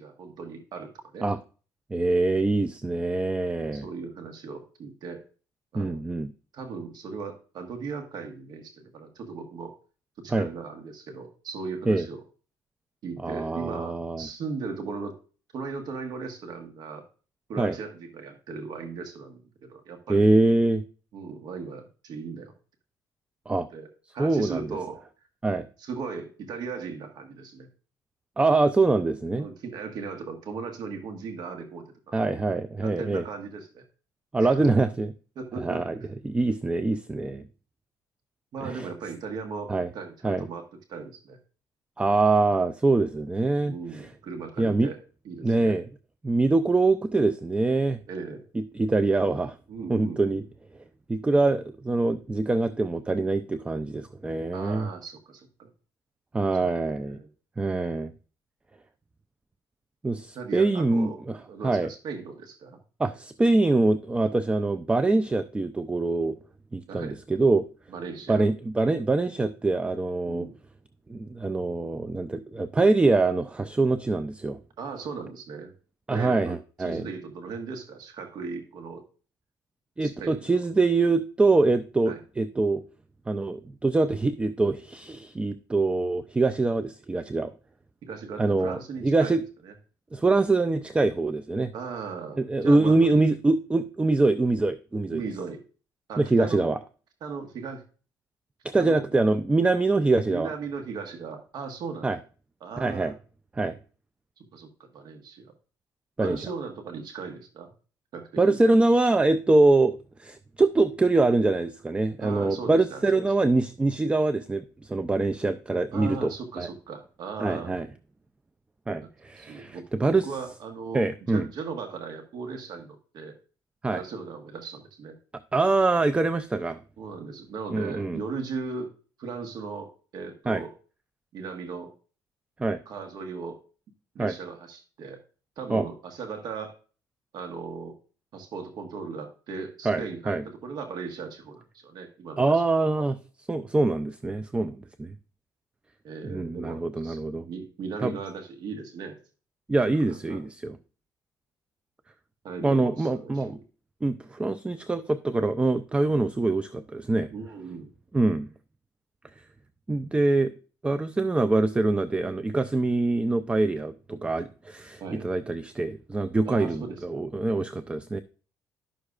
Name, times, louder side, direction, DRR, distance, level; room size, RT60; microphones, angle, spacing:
voice 1, 0.0-1.3 3.7-5.2 5.7-6.0 6.5-9.7 10.2-12.2 13.0-15.1 15.5-17.0 17.5-20.3 21.1-22.5 23.7-23.9 24.1-25.0 25.8-27.7 29.4-32.3 32.8-33.8 34.4-34.6 35.3-35.8 38.5-40.6 40.9-41.4 42.4-42.5 43.6-45.0 45.2-45.8 48.1-48.4 49.7-50.4 54.5-55.7 56.5-56.8 57.1-57.3 60.3-61.2 61.5-62.8 66.9-67.2 67.9-68.4 70.2-70.6 74.8-75.7 76.1-79.0 80.0-80.6 82.1-82.2 88.0-89.4 89.6-89.7 91.7-93.2 95.1-95.6 96.1-96.7 97.2-97.8 98.7-99.3 100.3-102.1 102.6-103.2 104.5-105.5 106.2-107.7 108.1-108.6 112.2-113.0 115.9-117.7 119.0-119.1 119.4-123.3 123.9-125.2 127.0-128.9 129.2-130.7 131.3-131.9 132.8-133.6 134.1-135.2 135.6-136.7 137.3-138.0 138.3-142.6 143.0-143.1 146.0-149.2 150.0-150.4 152.4-153.6 157.3-157.9 165.0-165.3 166.4-167.2, right 5 dB, 65° right, 4 dB, 1.5 m, -37 dB
voice 2, 1.9-3.9 5.7-6.3 10.3-10.5 11.9-12.1 13.2-14.3 17.6-17.8 20.1-20.8 23.5-23.7 24.2-24.7 25.4-25.7 28.4-29.5 32.1-33.3 34.3-35.1 35.6-36.0 36.2-37.4 38.6-38.9 39.7-39.9 40.2-40.5 42.0-44.1 44.6-44.9 45.4-45.8 46.2-48.0 48.5-49.6 49.9-50.4 51.1-54.9 56.3-57.2 57.6-58.1 60.0-61.4 61.6-61.9 63.0-66.4 66.7-67.7 68.3-70.5 71.1-74.6 76.1-77.1 80.0-82.8 83.3-87.5 88.4-89.4 90.1-91.7 92.4-95.2 96.2-96.8 98.7-100.5 102.0-102.2 102.8-103.1 103.6-103.8 106.2-106.4 108.4-116.7 117.4-117.9 118.9-120.3 120.9-121.5 123.8-124.0 125.5-126.8 127.7-128.2 130.5-130.6 132.6-132.8 134.2-134.3 135.7-135.9 139.8-140.4 142.4-143.2 143.5-145.1 146.2-147.5 148.0-148.2 149.7-150.8 152.6-153.6 154.0-157.3 158.1-158.5 159.9-160.5 160.8-168.2, right 3 dB, 15° right, 11 dB, 0.4 m, -24 dB
11.0 x 6.5 x 2.4 m, 0.38 s
cardioid pair, 105°, 8 cm